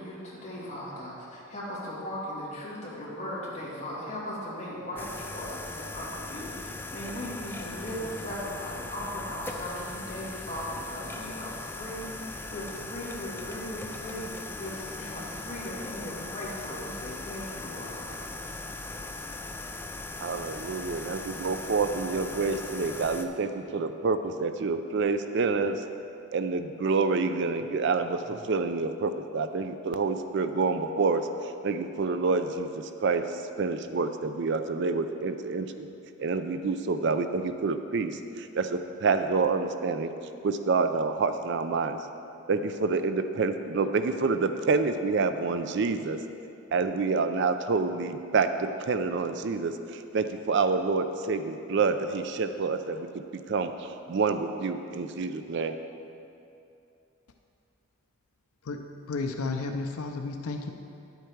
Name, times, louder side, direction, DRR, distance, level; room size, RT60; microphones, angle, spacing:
voice 1, 0.0-18.2, equal, 30° left, -7 dB, 2.4 m, -38 dB
sound 1, 5.0-23.2, left 2 dB, 10° left, 0.4 m, -39 dB
voice 2, 20.2-25.8 26.3-35.9 36.2-40.1 40.4-42.0 42.5-46.2 46.7-55.8, right 4 dB, 55° right, 9 dB, 0.4 m, -28 dB
voice 3, 59.1-60.7, left 3 dB, 80° left, 5 dB, 0.6 m, -32 dB
10.5 x 8.1 x 4.5 m, 2.7 s
head